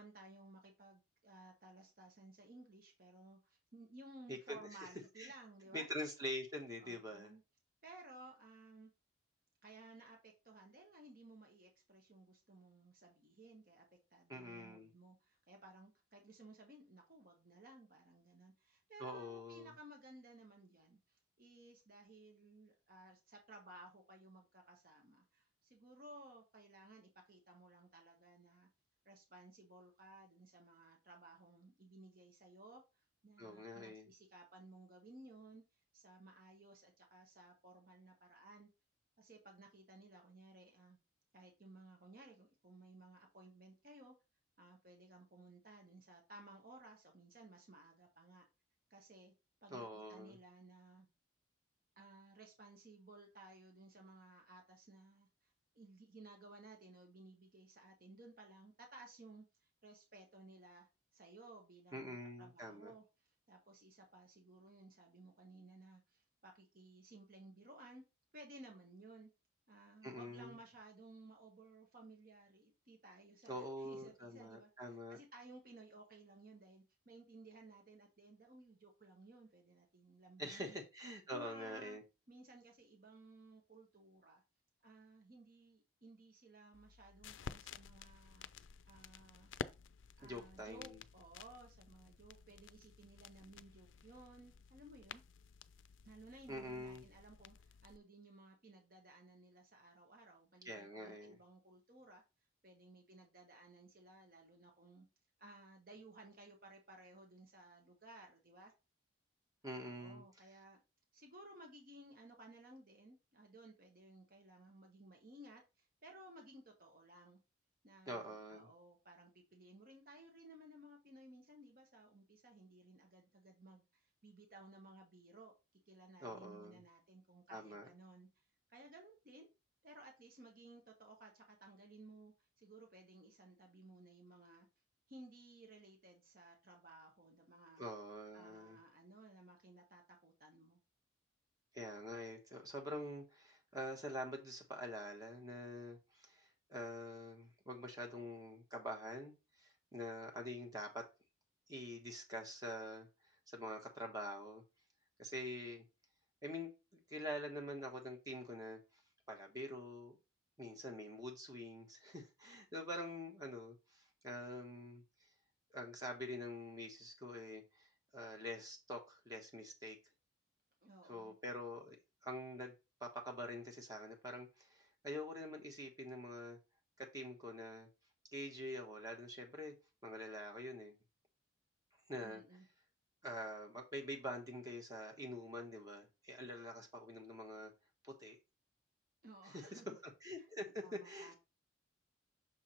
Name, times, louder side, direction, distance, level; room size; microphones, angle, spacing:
voice 1, 0.0-5.9 6.8-7.4 7.8-8.9 9.6-13.8 14.1-28.7 29.0-35.6 35.9-38.7 39.2-41.0 41.3-44.1 44.6-48.4 48.9-49.3 49.6-51.1 52.0-55.3 55.7-59.4 59.8-63.0 63.5-68.0 68.3-69.3 69.7-80.8 81.3-82.0 82.3-84.4 84.8-89.5 90.2-95.2 96.0-102.2 102.6-105.1 105.4-108.7 109.8-110.8 111.1-117.4 117.8-125.5 125.9-128.3 128.7-129.5 129.8-134.7 135.1-137.8 138.3-140.8 170.8-171.3 182.2-182.7 189.2-190.0 190.4-190.5 190.8-191.3, right 2 dB, 45° right, 1.3 m, -59 dB
voice 2, 4.3-4.6 5.2-5.3 5.7-7.3 14.3-14.9 19.0-19.7 33.4-34.1 49.7-50.4 61.9-62.9 70.0-70.5 73.5-75.2 80.4-82.0 90.2-91.0 96.5-97.0 100.6-101.4 109.6-110.2 118.1-118.7 126.2-126.8 127.5-127.9 137.8-138.8 141.7-151.1 151.7-153.1 153.5-154.6 155.2-155.8 156.4-156.7 157.1-158.8 159.3-160.2 160.6-165.3 165.7-170.0 171.1-172.0 172.2-172.7 173.0-176.6 177.0-177.9 178.3-179.7 180.0-181.0 182.1-182.4 183.2-187.7 188.0-188.4 189.4-189.8 190.2-191.3, equal, 20° right, 1.3 m, -46 dB
sound 1, 86.7-98.0, left 6 dB, 80° left, 0.4 m, -53 dB
6.5 x 3.4 x 4.3 m
head